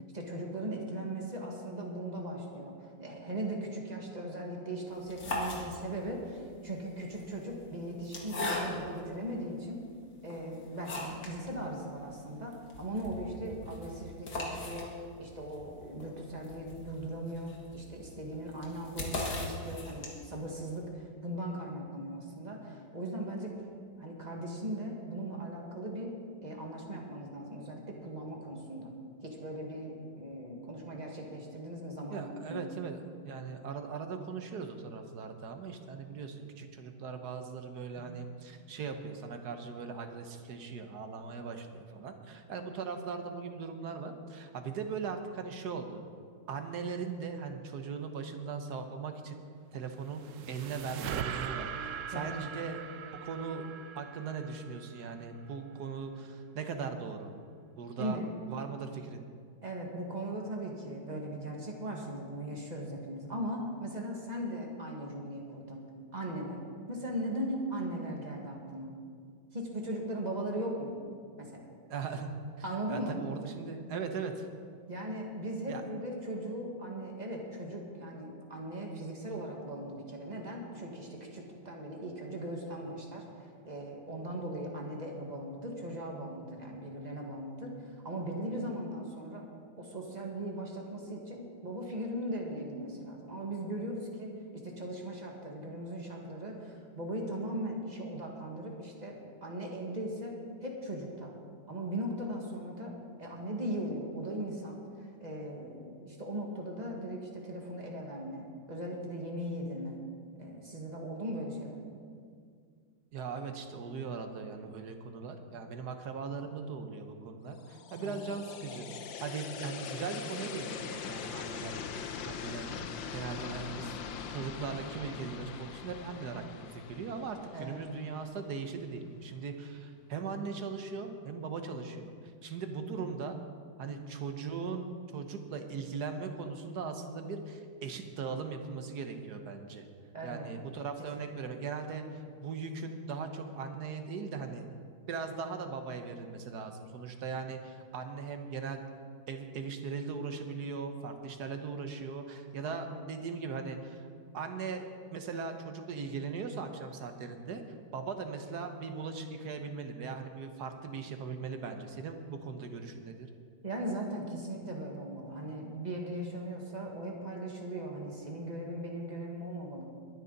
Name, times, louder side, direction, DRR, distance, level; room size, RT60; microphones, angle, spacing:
voice 1, 0.1-9.8 10.2-23.5 24.0-26.1 26.4-28.9 29.2-32.7 38.0-38.2 52.1-52.5 58.0-58.3 59.6-65.8 66.1-66.6 66.9-68.9 69.5-70.9 71.4-71.7 72.6-73.2 74.9-89.5 89.8-100.3 100.6-101.3 101.7-110.0 110.4-111.8 118.0-118.3 127.5-127.8 133.8-134.0 140.1-140.5 152.6-152.8 163.6-169.8, right 1 dB, 20° right, 0 dB, 1.8 m, -39 dB
sound 1, 4.9-6.1 7.0-9.1 9.7-9.8 10.3-11.4 11.7-11.8 12.1-12.2 12.5-20.4, left 2 dB, 60° left, 2.5 m, -39 dB
voice 2, 32.1-46.0 46.5-49.4 49.7-50.2 50.5-52.8 53.2-53.6 53.9-57.3 57.8-58.2 58.5-59.2 71.9-72.3 72.7-74.5 75.7-75.8 113.1-122.0 122.2-123.9 124.3-132.1 132.4-133.4 133.8-139.9 140.2-144.6 145.1-148.8 149.3-154.1 154.3-154.8 155.1-157.6 157.9-163.3, right 5 dB, 60° right, 6 dB, 1.5 m, -39 dB
sound 2, 49.8-55.2, right 8 dB, 85° right, 0.6 m, -40 dB
sound 3, 117.6-128.6, left 7 dB, 80° left, 1.5 m, -42 dB
22.0 x 9.5 x 4.1 m, 2.1 s
omnidirectional pair, 2.1 m